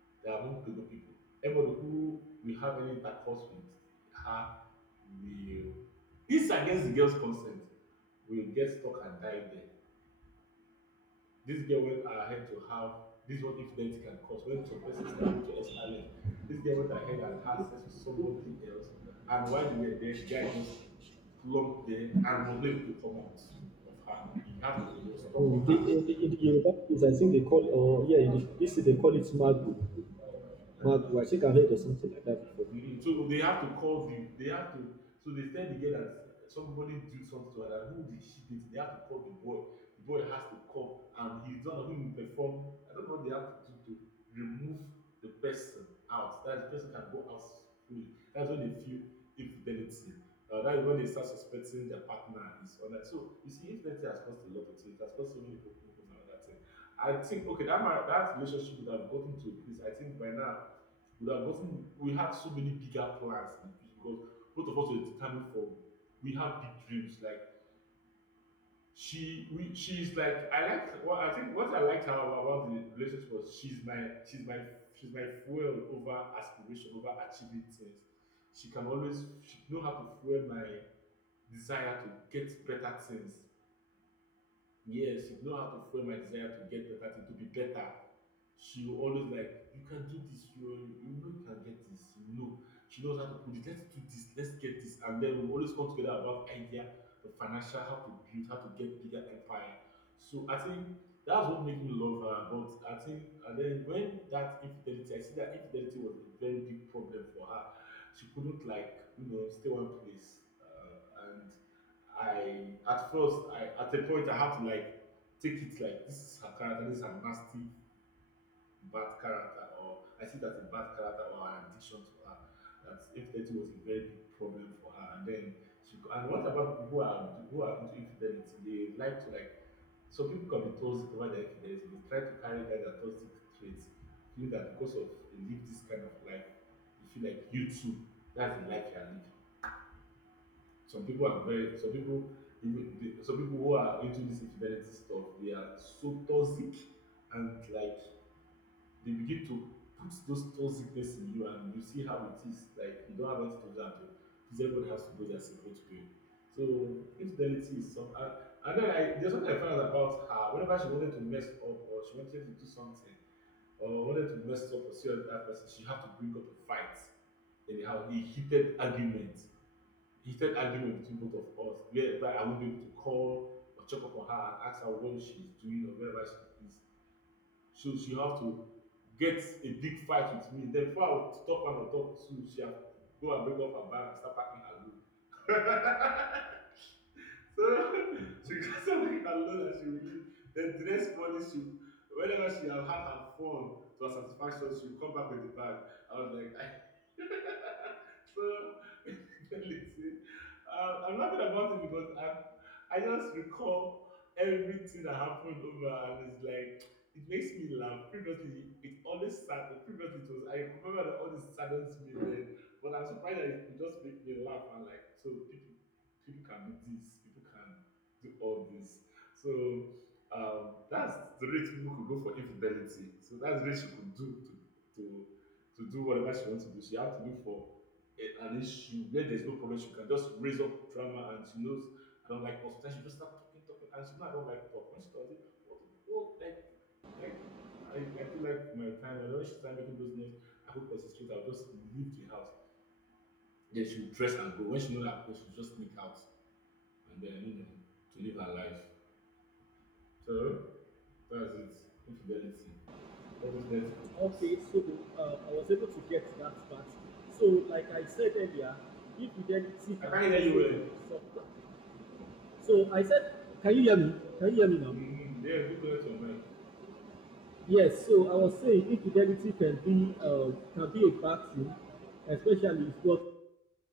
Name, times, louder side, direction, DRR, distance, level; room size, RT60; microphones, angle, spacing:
voice 1, 0.2-1.0 1.4-3.6 4.1-4.5 5.0-5.7 6.3-7.6 8.3-9.6 11.4-13.0 13.3-16.0 16.5-18.9 19.3-20.7 21.4-23.3 23.8-25.8 30.8-31.1 32.7-34.9 35.2-36.1 36.4-39.6 40.0-44.0 44.3-44.8 45.2-47.4 47.9-48.1 48.3-49.0 49.4-50.1 50.5-60.6 61.2-64.2 64.6-65.8 66.2-67.4 69.0-74.7 75.0-77.9 78.6-80.8 81.5-83.3 84.8-87.9 88.6-92.5 92.9-96.8 97.2-99.7 100.3-100.9 101.3-108.9 109.2-110.2 110.6-111.5 112.1-114.9 115.4-117.7 118.8-124.1 124.4-125.5 126.0-129.5 130.1-133.2 133.6-133.8 134.4-136.4 137.0-138.0 138.4-139.2 139.6-139.8 140.9-142.2 142.6-146.8 147.3-148.1 149.0-149.6 150.0-154.1 154.5-156.0 156.6-158.3 158.6-163.1 163.8-166.4 166.7-166.9 167.7-169.3 170.2-173.4 173.9-176.3 176.6-176.7 177.8-178.6 179.2-182.7 183.2-184.9 185.3-186.9 187.2-190.2 190.5-191.7 192.1-193.7 194.0-196.7 197.2-199.2 199.5-203.9 204.4-206.7 207.1-208.6 209.0-215.4 216.3-217.0 217.5-217.7 218.2-218.8 219.2-219.8 220.3-224.4 225.0-225.2 225.8-227.6 228.2-231.9 232.2-233.3 233.9-235.3 236.1-236.5 237.2-237.4 237.8-240.3 240.7-242.5 243.7-246.1 247.1-247.7 248.1-248.7 250.3-250.6 251.3-251.7 252.1-252.7 253.4-254.3 260.0-260.8 264.9-266.4, right 1 dB, 55° right, 0 dB, 4.0 m, -38 dB
voice 2, 14.9-15.4 15.7-15.9 16.2-16.5 17.2-17.3 18.2-18.3 20.4-20.6 22.1-22.3 23.6-23.7 24.8-24.9 25.2-30.6 30.8-32.7 237.0-238.2 252.9-253.4 254.2-260.0 260.5-260.6 261.2-265.0 266.6-273.2, right 3 dB, 25° right, 8 dB, 0.4 m, -29 dB
24.5 x 17.5 x 2.7 m, 0.84 s
head